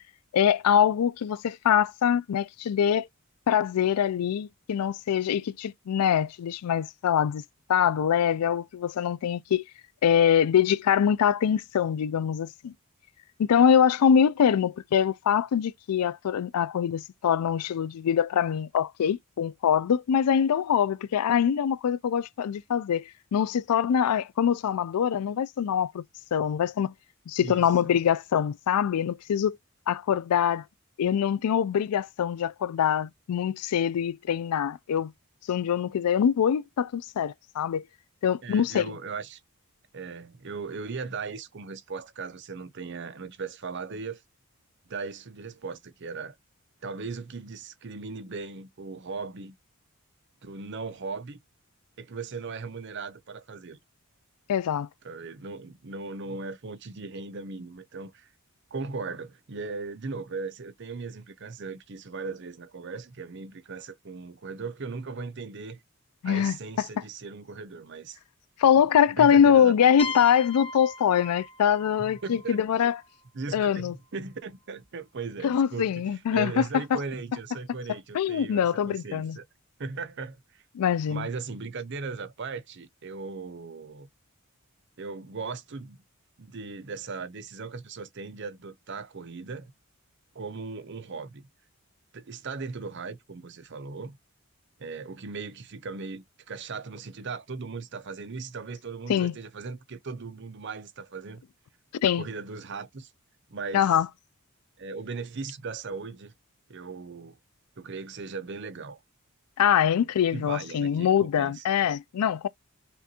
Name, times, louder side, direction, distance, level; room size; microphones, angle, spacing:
voice 1, 0.3-3.1 3.5-7.4 7.7-9.6 10.0-12.7 13.4-26.0 26.3-26.9 27.3-29.6 29.9-30.6 31.0-35.1 35.5-37.8 38.2-39.0 54.5-54.9 66.2-66.6 68.6-73.0 73.5-73.9 75.4-77.0 78.1-79.4 80.7-81.3 99.1-99.3 102.0-102.2 103.7-104.1 109.6-112.5, left 8 dB, 85° left, 0.4 m, -24 dB
voice 2, 38.4-39.4 39.9-44.2 44.9-46.4 46.8-49.5 50.4-51.4 52.0-53.8 55.0-58.3 58.7-65.8 66.2-68.2 69.1-69.8 72.0-72.6 73.3-79.4 79.8-80.6 81.1-84.1 85.0-86.0 86.4-89.7 90.3-91.5 92.1-94.2 94.8-101.4 102.1-103.1 103.5-104.0 104.8-106.3 106.7-107.4 107.8-109.0 110.3-111.9, right 4 dB, 50° right, 0.6 m, -38 dB
sound 1, 70.0-73.6, left 3 dB, 25° left, 1.0 m, -40 dB
5.7 x 2.5 x 2.8 m
head